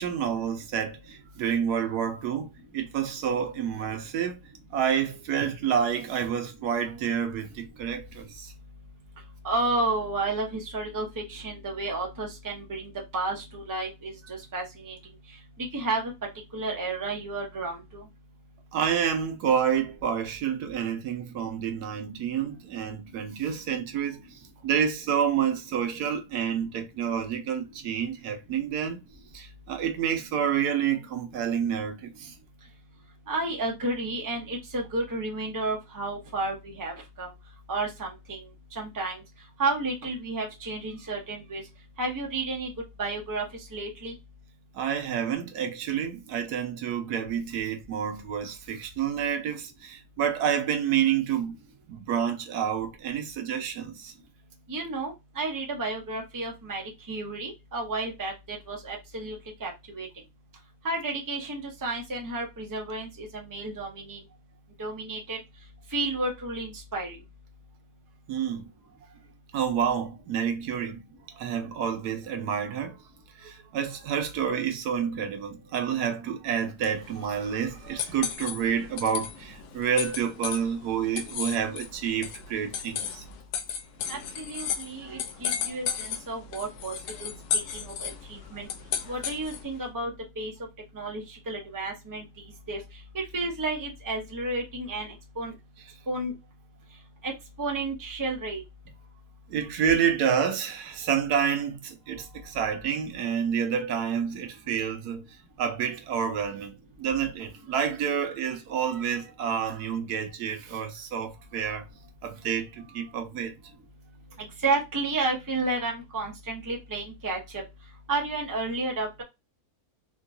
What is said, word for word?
novel set during World War two. It was so immersive. I felt like I was right there with the characters. Oh, I love historical fiction. The way authors can bring the past to life is just fascinating. Do you have a particular era you are drawn to? I am quite partial to anything from the nineteenth and twentieth centuries. There is so much social and technological change happening then. Uh, it makes for really compelling narratives. I agree, and it's a good reminder of how far we have come, or something, sometimes, how little we have changed in certain ways. Have you read any good biographies lately? I haven't actually. I tend to gravitate more towards fictional narratives, but I've been meaning to branch out. Any suggestions? You know, I read a biography of Marie Curie a while back that was absolutely captivating. Her dedication to science and her perseverance is a male dominate, dominated field were truly inspiring. Hmm. Oh wow, Marie Curie. I have always admired her. Her her story is so incredible. I will have to add that to my list. It's good to read about real people who, who have achieved great things. Absolutely, it gives you a sense of what possible. Speaking of achievement, what do you think about the pace of technological advancement these days? It feels like it's accelerating an expon- expon- exponential rate. It really does. Sometimes it's exciting, and the other times it feels a bit overwhelming, doesn't it? Like there is always a new gadget or software update to keep up with. Exactly, I feel like I'm constantly playing catch up. Are you an early adopter?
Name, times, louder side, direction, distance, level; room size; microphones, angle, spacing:
voice 1, 0.0-4.4 4.7-8.5 18.7-29.0 29.3-32.3 44.7-51.6 51.9-54.1 68.3-68.6 69.5-71.0 71.3-73.0 73.4-83.2 85.0-85.7 99.5-105.2 105.6-111.9 112.2-113.5, right 8 dB, 80° right, 1.2 m, -29 dB
voice 2, 9.4-15.0 15.6-16.1 16.5-18.0 33.3-37.3 37.7-39.2 39.6-41.6 42.0-42.7 43.0-44.1 54.7-56.8 57.1-60.1 60.8-64.2 64.8-65.4 65.9-67.2 84.1-86.9 87.2-88.7 89.1-90.5 90.9-92.2 92.7-92.8 93.1-95.5 96.1-96.3 97.2-97.3 97.6-98.6 114.4-117.6 118.1-119.2, right 2 dB, 20° right, 0.6 m, -32 dB
sound 1, 76.9-89.8, left 7 dB, 80° left, 1.1 m, -35 dB
3.8 x 2.2 x 2.5 m
omnidirectional pair, 1.7 m